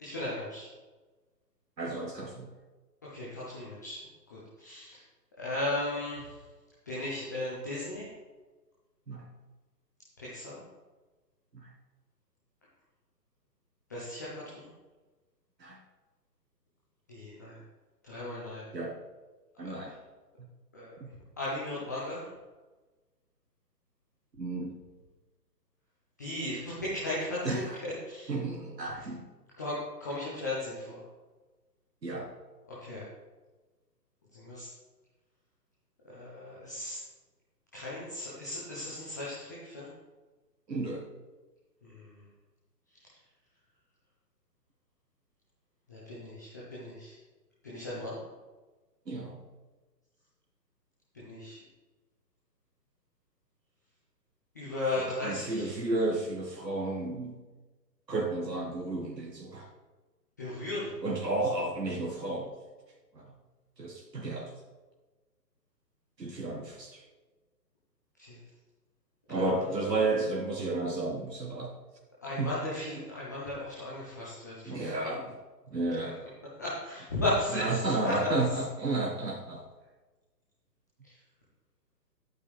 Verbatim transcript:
Ich bin ein Mensch. Also als Katze. Okay, Cartoon-Mensch. Gut. Ähm, bin ich äh, Disney? Nein. Pixar? Nein. Westlicher Cartoon? Nein. Wie? Nein. Dreimal nein. Ja. Nein. Äh, Anime und Manga? Hm. Wie? Kein Cartoon? Nein. Komm, komm ich im Fernsehen vor? Ja. Okay. Irgendwas. Äh, ist kein. Ze- Ist, ist es ein Zeichentrickfilm? Nö. Hm. Wer bin ich? Wer bin ich? Bin ich ein Mann? Ja. Bin ich über Und viele, dreißig? viele, viele Frauen, könnte man sagen, berühren den sogar. Berühren? Und auch, auch nicht nur Frauen. Ja, der ist begehrt. Wird viel angefasst. Okay. Aber das war jetzt, das muss ich ja gar nicht sagen, du bist ja da. Ein Mann, der viel, ein Mann, der oft angefasst wird von Frauen. Ja. Ja. Was ist das?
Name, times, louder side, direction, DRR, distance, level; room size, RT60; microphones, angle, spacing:
voice 1, 0.0-0.7 3.0-4.0 4.3-5.0 5.4-6.3 6.9-8.1 10.2-10.6 13.9-14.7 17.1-17.6 18.0-18.6 19.6-19.9 20.7-21.0 21.4-22.3 26.2-28.3 29.0-29.1 29.6-31.0 32.7-33.0 34.3-34.7 36.1-37.0 37.7-39.9 41.8-42.2 45.9-47.2 47.6-48.2 51.1-51.6 54.5-55.7 60.4-61.0 68.2-68.4 69.3-69.6 72.2-75.2 76.0-76.1 76.6-78.4 81.0-81.1, left 1 dB, 10° left, -8 dB, 0.7 m, -36 dB
voice 2, 1.8-2.5 9.1-9.3 11.5-11.7 15.6-15.8 18.7-19.0 19.6-19.9 24.4-24.7 27.4-27.7 28.3-29.3 32.0-32.3 40.7-41.1 49.1-49.4 55.0-57.4 58.1-59.7 61.0-62.5 63.1-63.2 63.8-64.5 66.2-67.0 69.3-71.7 72.4-72.5 74.7-75.4 75.7-76.2 77.5-79.6, right 2 dB, 75° right, 0 dB, 1.6 m, -32 dB
11.0 x 8.7 x 3.3 m, 1.2 s
figure-of-eight pair, 135°, 50 cm